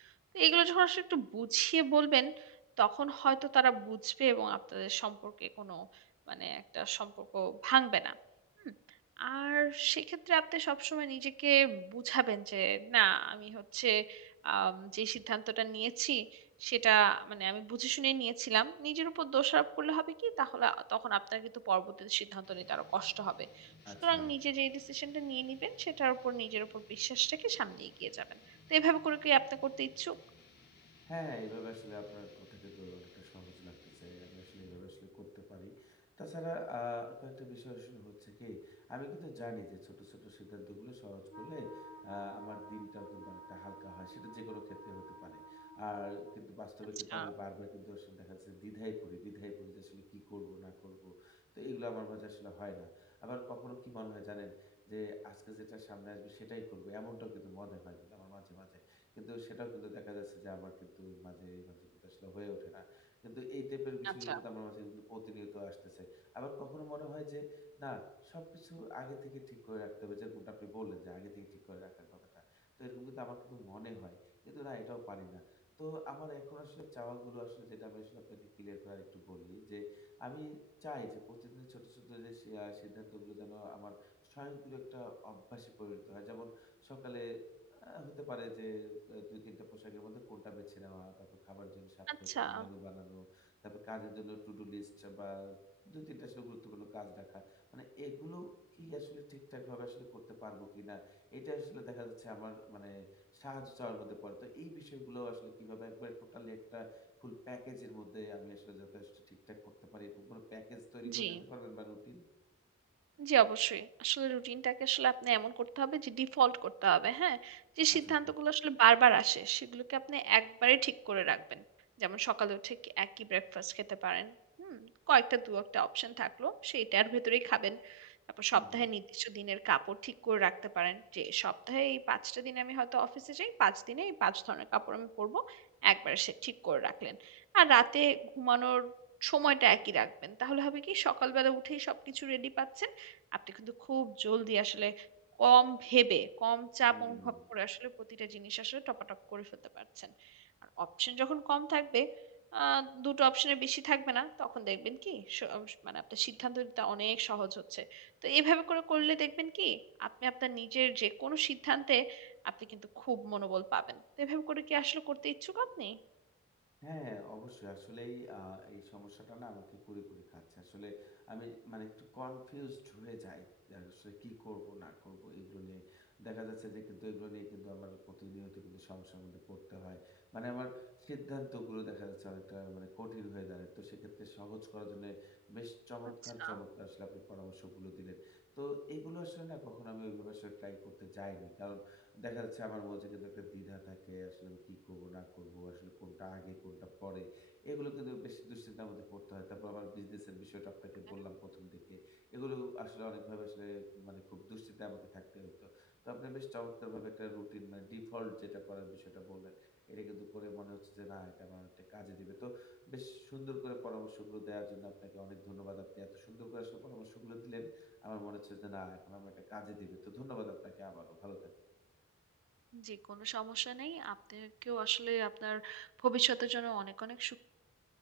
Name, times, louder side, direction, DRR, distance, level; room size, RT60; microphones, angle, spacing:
voice 1, 0.3-2.3 2.8-5.9 6.3-8.1 8.7-8.8 9.2-16.3 16.6-23.7 24.0-28.2 28.7-30.2 47.1-47.3 64.3-64.4 92.1-92.7 111.0-111.4 113.2-121.6 122.0-124.3 124.6-128.1 128.4-138.9 139.2-143.1 143.5-145.1 145.4-147.9 148.2-148.9 149.3-149.5 149.8-150.1 150.8-152.1 152.5-162.3 162.7-166.0 186.4-186.6 222.7-227.4, right 9 dB, 80° right, 16 dB, 0.3 m, -32 dB
sound 1, 22.4-35.0, left 3 dB, 50° left, 1.2 m, -61 dB
voice 2, 23.8-24.3 31.1-72.4 72.8-74.1 74.4-75.4 75.8-87.4 87.7-95.6 95.8-109.6 109.9-112.3 117.9-118.3 128.5-128.8 146.9-147.5 166.8-209.5 209.9-221.5, left 1 dB, 15° left, 6 dB, 1.1 m, -48 dB
Wind instrument woodwind instrument, 41.3-46.5, right 2 dB, 75° left, 1.3 m, -52 dB
13.0 x 6.5 x 4.5 m, 1.0 s
head